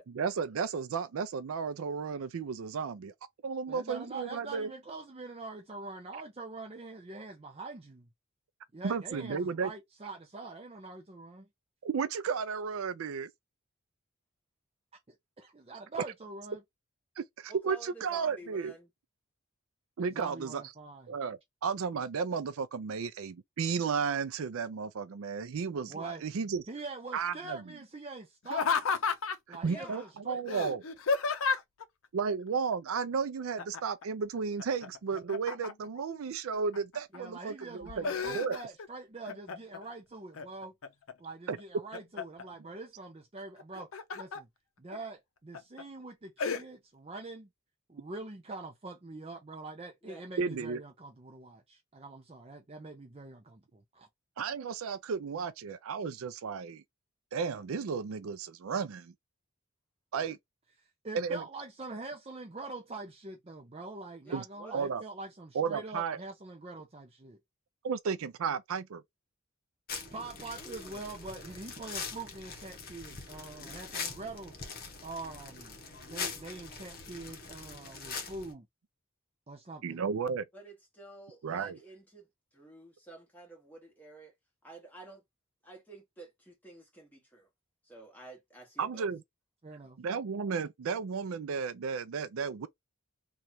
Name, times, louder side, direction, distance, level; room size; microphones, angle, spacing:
voice 1, 0.0-3.1 3.4-4.7 8.8-9.7 11.8-13.3 17.2-18.7 20.0-20.6 21.1-26.6 27.1-27.6 29.5-30.8 32.1-38.6 41.5-41.6 50.4-50.8 54.4-56.8 57.3-59.1 60.1-60.4 61.1-61.4 64.3-64.5 64.7-65.0 65.5-66.2 67.8-69.0 79.8-80.5 81.4-81.8 88.8-89.2 90.0-92.7, right 5 dB, 85° right, 0.4 m, -33 dB
voice 2, 3.7-8.1 8.7-11.5 15.1-16.6 20.1-21.1 25.9-26.2 26.7-28.7 29.5-30.7 37.1-40.7 41.2-44.5 44.8-47.5 47.9-54.1 61.0-67.4 70.1-74.5 75.0-75.8 76.0-78.7 79.5-80.0 89.6-90.0, right 3 dB, 30° right, 0.5 m, -44 dB
voice 3, 17.5-18.9 29.6-30.1 50.0-50.3 64.2-64.9 70.5-71.1 71.4-71.7 80.5-82.3 82.5-84.3 84.6-85.2 85.6-87.5 87.8-89.1, right 2 dB, 10° left, 1.3 m, -51 dB
Laughter, 28.4-29.6 30.5-31.8 33.6-34.0 34.4-36.0 36.5-37.2 37.6-38.9 39.3-39.8 40.3-41.1 41.6-42.4 43.6-44.4 44.9-45.0 45.5-45.8 46.4-46.6, left 5 dB, 75° left, 0.5 m, -33 dB
sound 1, 69.9-78.5, left 5 dB, 45° left, 0.9 m, -42 dB
3.0 x 2.4 x 4.1 m
head